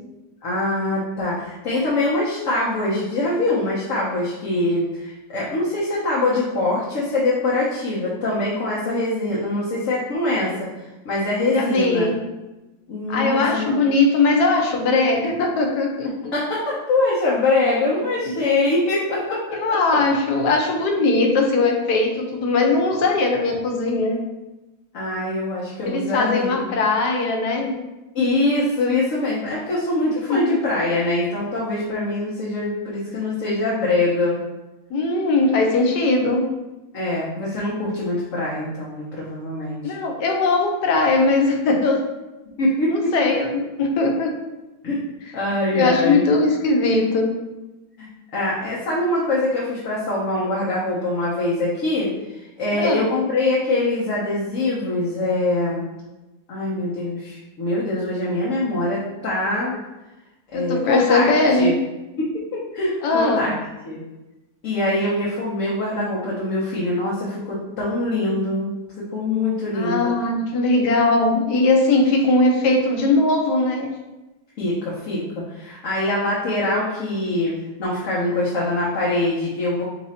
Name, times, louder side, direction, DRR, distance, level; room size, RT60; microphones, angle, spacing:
voice 1, 0.4-10.7 11.0-12.1 12.9-13.7 16.3-19.8 24.9-26.7 28.1-34.4 36.9-39.9 42.6-43.1 44.8-45.0 45.3-46.2 48.0-48.1 48.3-55.8 56.5-59.7 60.5-61.3 61.6-61.7 62.2-62.3 62.7-63.5 63.9-64.0 64.6-70.1 74.6-77.5 77.8-79.8, left 2 dB, 60° left, -7 dB, 1.2 m, -23 dB
voice 2, 11.5-12.2 13.1-16.3 19.6-24.2 25.8-27.8 30.3-30.6 34.9-36.4 39.8-42.0 42.9-44.3 45.7-47.3 52.7-53.1 60.5-61.7 63.0-63.5 69.7-73.9, left 3 dB, 85° left, 2 dB, 1.3 m, -20 dB
4.0 x 2.6 x 4.1 m, 1.0 s
omnidirectional pair, 1.7 m